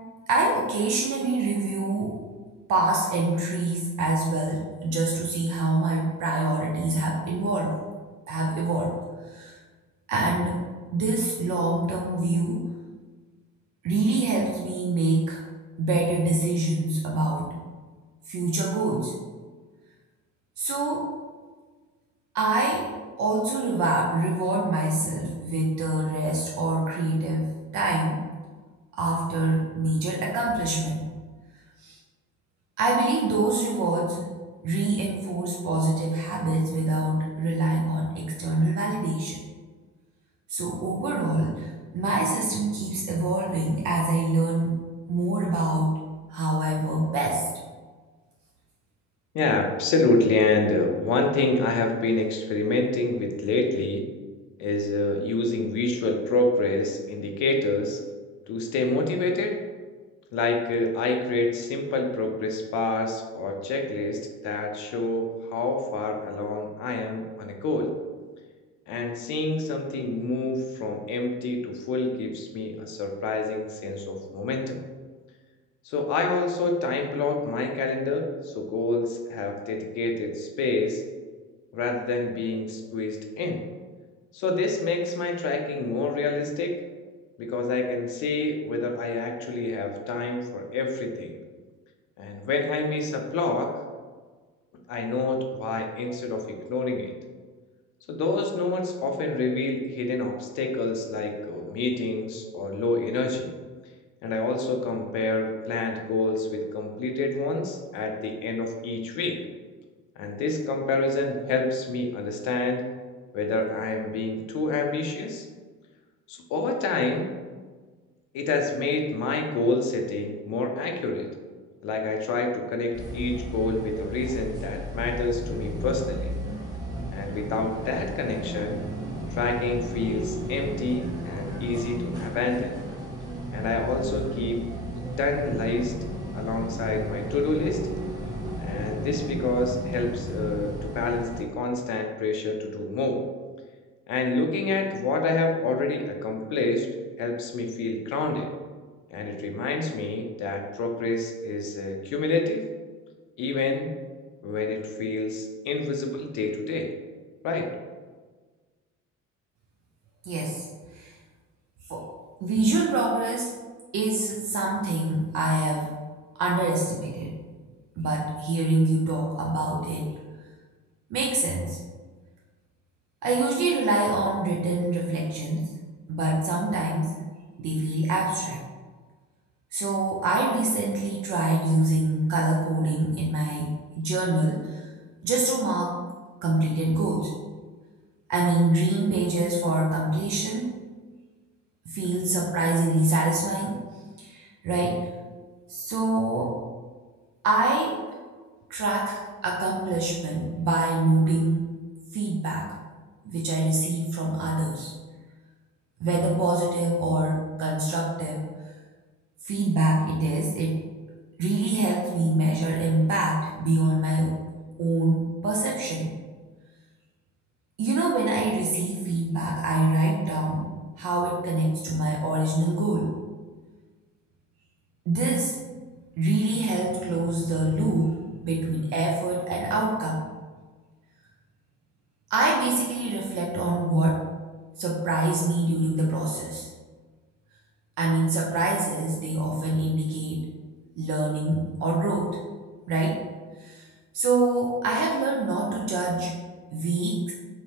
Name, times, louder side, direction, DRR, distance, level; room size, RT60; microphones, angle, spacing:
voice 1, 0.3-2.2 2.7-7.8 8.3-9.0 9.3-9.6 10.1-10.7 10.9-12.7 13.8-15.5 15.8-17.6 18.3-19.1 20.6-21.1 22.3-28.2 28.9-31.1 31.8-32.0 32.8-34.3 34.6-39.4 40.5-44.8 45.1-46.0 46.3-47.5 160.3-160.7 160.9-161.1 161.9-162.1 162.4-163.5 163.9-166.0 166.4-167.4 168.0-170.1 171.1-171.8 173.2-175.7 176.1-177.2 177.6-178.6 179.7-184.9 185.2-186.0 186.4-187.3 188.3-190.8 191.9-193.8 194.2-195.1 195.7-196.6 197.4-198.0 198.7-201.7 202.1-202.8 203.2-204.9 206.0-208.4 209.4-210.8 211.4-214.4 214.8-216.1 217.8-220.7 221.0-223.2 225.1-225.8 226.2-230.2 232.3-234.3 234.8-236.7 238.0-240.5 241.0-242.4 242.9-243.2 243.6-243.8 244.1-246.3 246.7-247.3, right 2 dB, 40° right, -2 dB, 0.5 m, -25 dB
voice 2, 49.3-54.1 54.6-58.0 58.5-59.6 60.3-67.9 68.9-74.8 75.8-81.0 81.7-83.6 84.3-86.7 87.4-91.3 92.2-93.8 94.9-97.1 98.1-103.6 104.2-109.4 110.2-112.9 113.3-115.5 116.3-117.3 118.3-121.3 121.8-126.3 127.1-128.8 129.3-132.8 133.5-134.6 134.9-135.9 136.3-137.8 138.6-143.3 144.1-146.9 147.2-148.5 149.1-152.6 153.4-154.0 154.4-156.9 157.4-157.7, left 3 dB, 40° left, 3 dB, 0.5 m, -27 dB
sound 1, 122.9-141.4, right 1 dB, 10° right, 0.9 m, -34 dB
3.8 x 2.1 x 3.0 m, 1.4 s
figure-of-eight pair, 55°, 45 cm